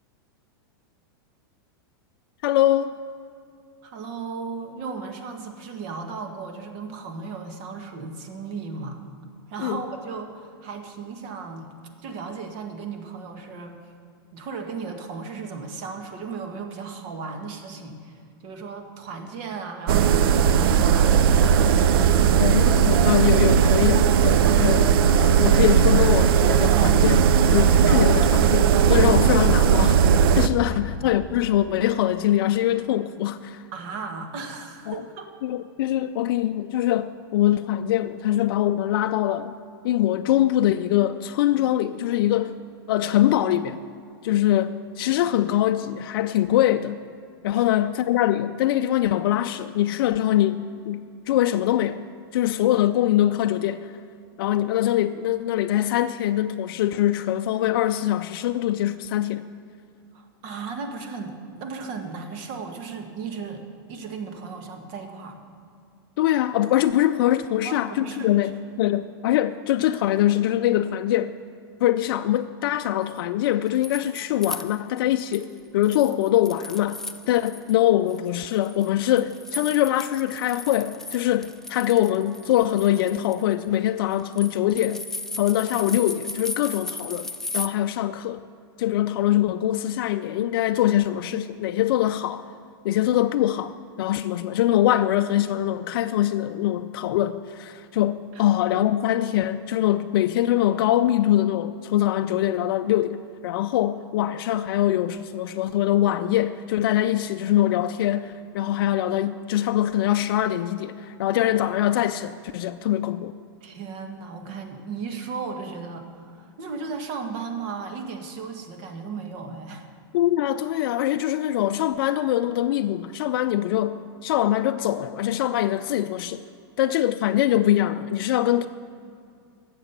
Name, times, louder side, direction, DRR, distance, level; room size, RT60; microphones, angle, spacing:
voice 1, 2.4-2.9 9.6-9.8 22.4-24.9 25.2-30.0 30.3-33.6 34.9-35.0 35.4-39.5 39.8-42.6 42.9-43.8 44.2-47.0 47.4-53.9 54.4-59.5 66.2-71.3 71.8-85.1 85.4-88.4 88.8-92.5 92.8-113.3 120.1-126.4 126.8-128.7, left 13 dB, 65° left, 8 dB, 0.4 m, -23 dB
voice 2, 3.8-9.0 9.5-11.7 12.0-13.8 14.3-22.0 27.9-28.4 30.7-31.1 33.7-35.3 47.5-47.6 60.1-63.6 63.9-65.4 67.6-68.5 98.3-98.4 113.6-119.9, right 5 dB, 45° right, 5 dB, 1.4 m, -36 dB
sound 1, 19.9-30.5, right 7 dB, 70° right, 0.6 m, -17 dB
sound 2, 73.4-75.5 75.8-77.8 78.1-87.7, left 2 dB, 5° left, 0.4 m, -36 dB
11.0 x 7.4 x 6.9 m, 2.4 s
hypercardioid pair, 130°, 13 cm